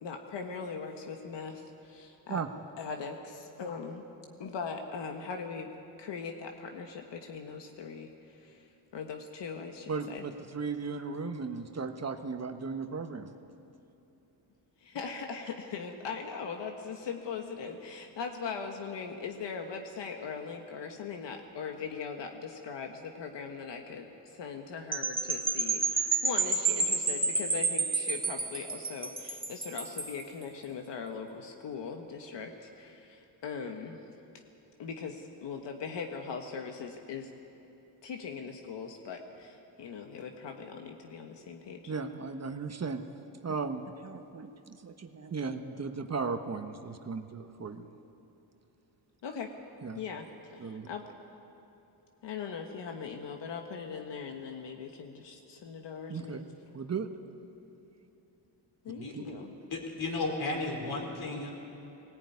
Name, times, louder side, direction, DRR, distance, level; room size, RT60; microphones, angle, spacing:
voice 1, 0.0-2.4 2.8-4.0 4.4-5.7 6.0-10.2 14.8-34.0 34.8-37.3 38.0-41.9 49.2-49.5 49.9-50.3 50.5-51.1 52.2-56.4 58.8-59.5, left 5 dB, 75° left, 3 dB, 1.7 m, -40 dB
voice 2, 9.9-13.3 41.9-43.0 43.4-47.9 49.8-50.0 50.6-50.9 56.1-56.4 56.7-57.1 59.0-59.2, right 4 dB, 35° right, 7 dB, 1.3 m, -36 dB
sound 1, 24.9-30.2, right 4 dB, 20° right, 1.5 m, -30 dB
voice 3, 59.7-61.5, left 2 dB, 60° left, 1 dB, 4.7 m, -34 dB
19.5 x 18.0 x 9.5 m, 3.0 s
cardioid pair, 105°, 43 cm